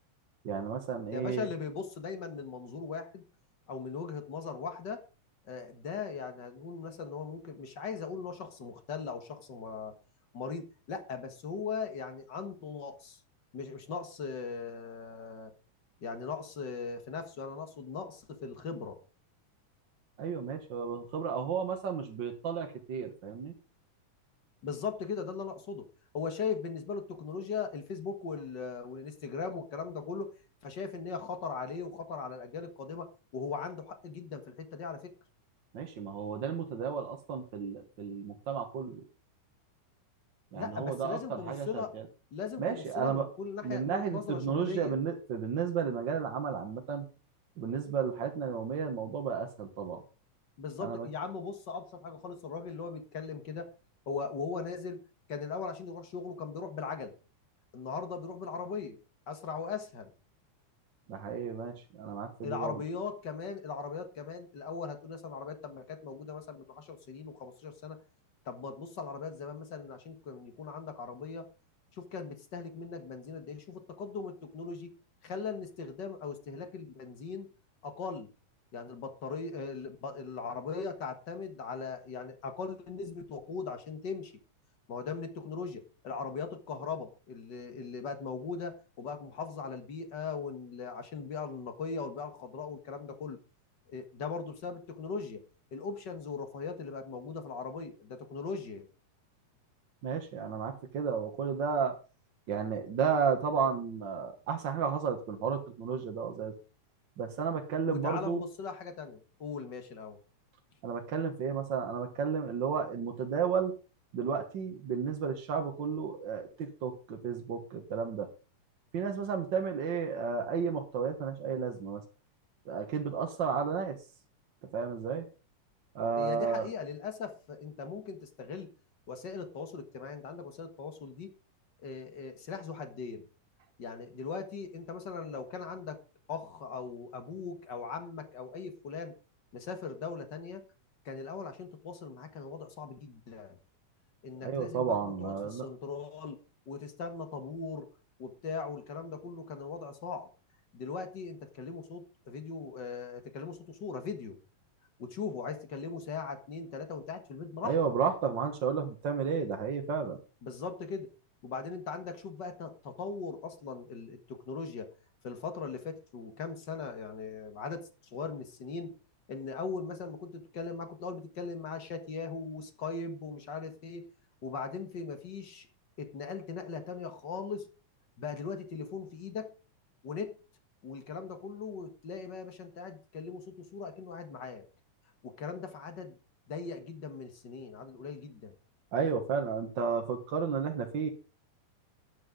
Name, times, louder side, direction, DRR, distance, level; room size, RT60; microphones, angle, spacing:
voice 1, 0.4-1.5 20.2-23.5 35.7-39.0 40.5-42.0 42.6-43.3 43.6-47.0 47.6-50.0 50.8-51.1 61.1-62.8 100.0-102.0 102.5-106.5 107.2-108.4 110.8-113.7 114.1-118.3 118.9-122.0 122.6-124.0 124.7-125.2 125.9-126.7 144.4-145.7 157.6-160.2 188.9-191.1, right 6 dB, 55° right, 4 dB, 1.3 m, -32 dB
voice 2, 1.1-3.2 3.7-5.0 5.4-9.9 10.3-13.2 13.5-15.5 16.0-19.0 24.6-25.9 26.1-30.3 30.6-35.1 40.5-41.9 42.3-45.0 50.6-53.7 54.1-55.0 55.3-57.1 57.7-59.0 59.3-60.1 62.4-68.0 68.4-71.5 71.9-74.9 75.2-77.5 77.8-78.3 78.7-84.3 84.9-93.4 93.9-95.4 95.7-98.9 107.9-110.2 126.2-128.7 129.1-131.3 131.8-133.2 133.8-136.0 136.3-139.1 139.5-140.6 141.0-143.6 144.2-146.4 146.7-147.9 148.2-150.3 150.7-154.4 155.0-157.8 160.4-161.1 161.4-164.9 165.2-168.9 169.3-174.1 174.4-175.7 176.0-177.7 178.2-179.5 180.0-180.3 180.8-184.6 185.2-186.2 186.5-188.5, left 5 dB, 45° left, 7 dB, 1.6 m, -39 dB
13.0 x 10.0 x 3.8 m, 0.33 s
omnidirectional pair, 3.7 m